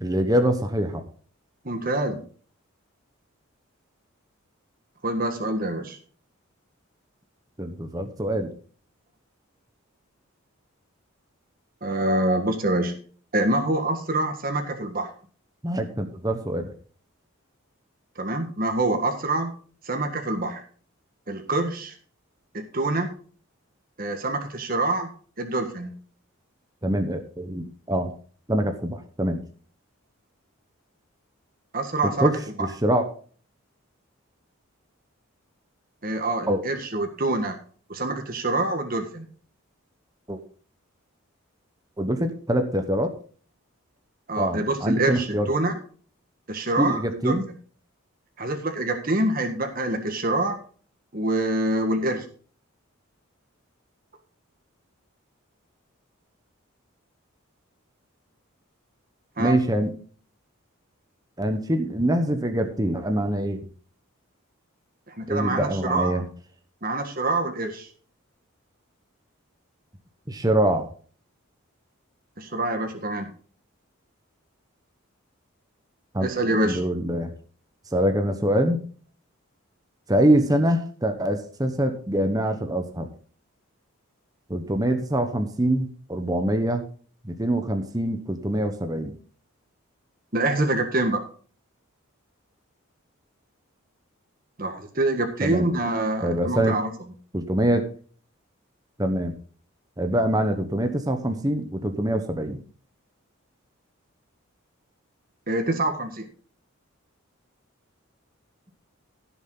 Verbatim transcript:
الإجابة صحيحة. ممتاز. خد بقى السؤال ده يا باشا. انتظار سؤال. آه بص يا باشا، ما هو أسرع سمكة في البحر؟ معاك في انتظار سؤال. تمام. ما هو أسرع سمكة في البحر؟ القرش، التونة، آه سمكة الشراع، الدولفين. تمام. اه سمكة في البحر. تمام. أسرع سمكة في البحر. الشراع. اه القرش والتونة وسمكة الشراع والدولفين. والدولفين ثلاث اختيارات. اه بص، القرش، التونة، الشراع، الدولفين. هحذف لك اجابتين، هيتبقى لك الشراع و... والقرش. ماشي. هنشيل نحذف اجابتين. معنى ايه؟ احنا كده معانا الشراع معانا الشراع والقرش. الشراع. الشراع يا باشا. تمام. اسأل يا باشا. اسألك انا سؤال. في أي سنة تأسست جامعة الأزهر؟ ثلاثمائة وتسعة وخمسين، أربعمائة، مئتين وخمسين، ثلاثمائة وسبعين. لا احذف اجابتين بقى. لو حذفت لي اجابتين آه ممكن اعرفهم. ثلاثمائة. تمام. هيبقى معانا ثلاثمائة وتسعة وخمسين و ثلاثمائة وسبعين. تسعة وخمسين.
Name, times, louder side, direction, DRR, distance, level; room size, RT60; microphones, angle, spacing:
voice 1, 0.0-1.0 7.6-8.5 15.6-16.7 26.8-28.1 28.5-29.4 32.0-32.3 32.8-33.1 36.5-36.6 40.3-40.4 42.0-43.1 44.4-45.5 46.8-47.4 59.4-59.9 61.4-63.6 65.3-66.3 70.3-70.9 76.1-76.3 76.7-77.3 77.9-78.8 80.1-83.1 84.5-86.8 87.2-89.1 95.4-95.7 96.2-96.8 97.3-97.9 99.0-99.3 100.0-102.6, right 1 dB, 15° right, 6 dB, 1.1 m, -24 dB
voice 2, 1.6-2.2 5.0-6.0 11.8-12.9 13.3-15.1 18.2-19.5 19.8-20.6 21.3-21.9 22.5-23.1 24.0-25.1 25.4-25.9 31.7-32.3 36.0-37.5 37.9-39.2 44.3-45.8 46.5-47.4 48.4-50.6 51.1-52.2 59.4-59.6 65.1-66.2 66.8-67.9 72.4-73.3 76.2-76.8 90.3-91.2 94.6-96.9 105.5-106.2, right 2 dB, 40° right, 5 dB, 1.6 m, -26 dB
15.5 x 7.2 x 3.9 m, 0.43 s
head